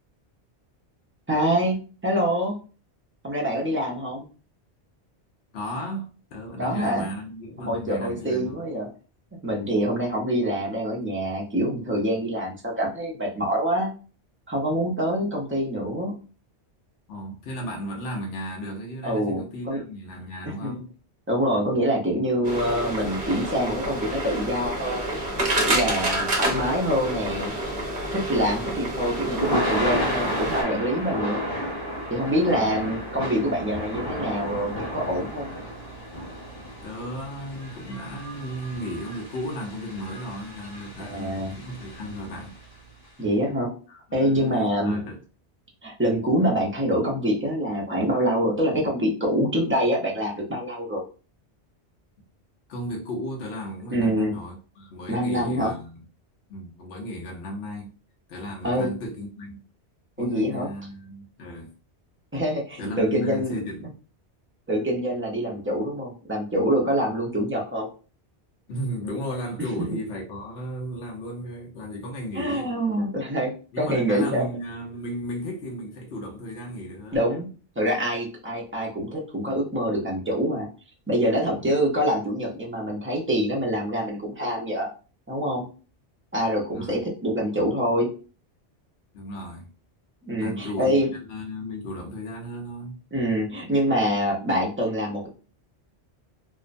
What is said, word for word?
Hi, hello, hôm nay bạn có đi làm không? Có, tớ vẫn đi Có làm hả? mà. Ôi Còn trời mày ơi, làm gì siêng đâu. quá vậy. Mình thì hôm nay không đi làm, đang ở nhà, kiểu thời gian đi làm sao cảm thấy mệt mỏi quá, không có muốn tới công ty nữa. Ồ, thế là bạn vẫn làm ở nhà được ấy, chứ đây là trên Ừ, công ty có, đang phải làm nhà đúng không? đúng rồi, có nghĩa là kiểu như ờ, mình chuyển sang một cái công việc nó tự do hơn, nghĩa là thoải mái hơn nè, thích thì làm, thích thì thôi, kiểu như cũng có thời gian hơn, cũng không quản lý mình nữa. Thì không biết là công việc của bạn giờ này như thế nào rồi, có ổn không? Tớ cũng đã nghỉ công việc cũ làm công việc mới rồi, làm được tầm À, cũng một thời gian rồi bạn. vậy á hả? Ê, nhưng mà Tớ, ờ, tớ, lần cuối mà bạn thay đổi công việc á là khoảng bao lâu rồi? Tức là cái công việc cũ trước đây á bạn làm được bao lâu rồi? Công việc cũ tớ làm cũng Ừ, phải 5 năm rồi, mới 5 năm nghỉ hả? gần, ừ, cũng mới nghỉ gần năm nay. Tớ làm Ê, sang tự kinh doanh, ủa kinh gì doanh, hả? ờ, ờ, tớ làm Tự kinh kinh doanh xây doanh, dựng. tự kinh doanh là đi làm chủ đúng không? Làm chủ rồi có làm luôn chủ nhật không? Đúng rồi, làm chủ thì phải có làm luôn, làm gì có ngày nghỉ. Có Nhưng mà ngày được cái nghỉ là hả? mình à, mình mình thích thì mình sẽ chủ động thời gian nghỉ được hơn. Đúng. Thực ra ai ai ai cũng thích, cũng có ước mơ được làm chủ mà. Bây giờ nói thật chứ có làm chủ nhật nhưng mà mình thấy tiền đó mình làm ra mình cũng ham vậy, đúng không? Ai rồi cũng Đúng sẽ rồi, thích được làm chủ thôi. đúng rồi. Ừ. Làm chủ thì Ê, là mình chủ động thời gian hơn thôi. ừ. Nhưng mà bạn từng làm một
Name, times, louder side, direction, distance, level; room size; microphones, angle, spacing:
voice 1, 1.3-2.6 3.2-4.3 6.6-7.1 7.7-8.9 9.4-13.9 14.5-16.1 19.0-19.8 20.4-20.8 21.3-25.2 25.6-27.5 28.1-31.4 32.1-35.5 41.0-41.5 43.2-43.7 44.1-45.0 45.8-51.0 53.9-54.3 55.1-55.7 58.6-58.9 60.2-60.7 62.3-63.5 64.7-67.9 72.3-73.5 73.8-74.4 77.1-77.5 77.8-80.7 81.1-84.9 85.3-85.7 86.3-88.1 90.2-91.1 93.1-95.3, equal, 15° right, 0.4 m, -25 dB
voice 2, 5.5-8.7 17.1-20.9 32.5-32.8 36.8-42.5 43.9-45.2 52.7-56.0 56.5-57.9 58.3-59.6 60.2-61.7 62.8-63.9 68.7-72.7 73.7-77.3 81.5-81.7 86.7-87.0 89.1-89.7 90.4-91.0 91.3-93.0, equal, 75° left, 1.0 m, -35 dB
sound 1, 22.4-30.6, right 1 dB, 50° right, 0.8 m, -28 dB
Thunder / Rain, 28.4-42.6, equal, 60° left, 1.3 m, -32 dB
2.6 x 2.1 x 2.5 m
omnidirectional pair, 1.1 m